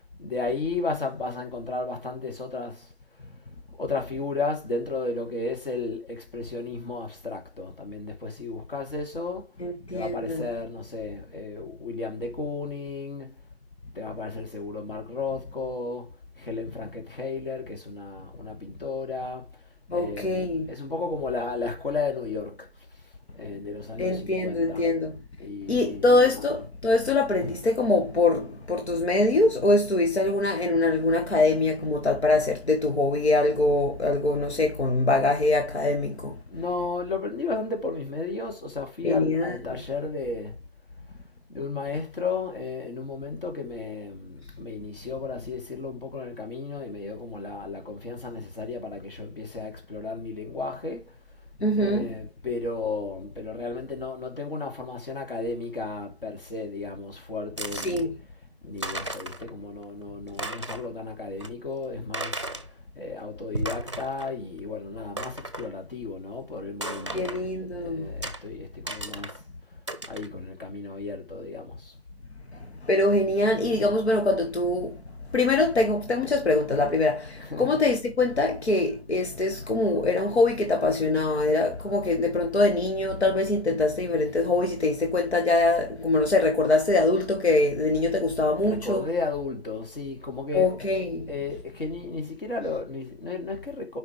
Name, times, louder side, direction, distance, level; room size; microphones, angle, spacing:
voice 1, 0.2-2.9 3.8-9.5 9.9-13.3 13.9-16.1 16.3-19.4 19.9-22.7 23.4-24.9 25.4-26.7 36.5-40.5 41.5-51.2 51.8-58.1 58.6-62.4 62.9-69.3 70.0-71.9 77.4-77.8 78.5-78.7 88.6-90.7 91.3-94.0, left 3 dB, 55° left, 3.1 m, -34 dB
voice 2, 9.6-10.5 19.9-20.7 24.0-25.2 25.7-36.4 39.0-39.6 51.6-52.1 57.7-58.1 67.1-68.1 72.8-75.0 75.3-89.1 90.5-91.3, left 2 dB, 85° left, 1.6 m, -23 dB
sound 1, 57.6-58.0 58.5-58.6 58.8-59.5 59.8-59.9 60.3-60.9 61.4-61.5 62.1-62.7 63.4-64.3 64.6-64.7 65.2-65.7 66.8-67.4 68.2-68.4 68.9-69.4 69.9-70.3, right 2 dB, 30° right, 0.6 m, -34 dB
8.0 x 5.4 x 3.3 m
figure-of-eight pair, 180°, 32 cm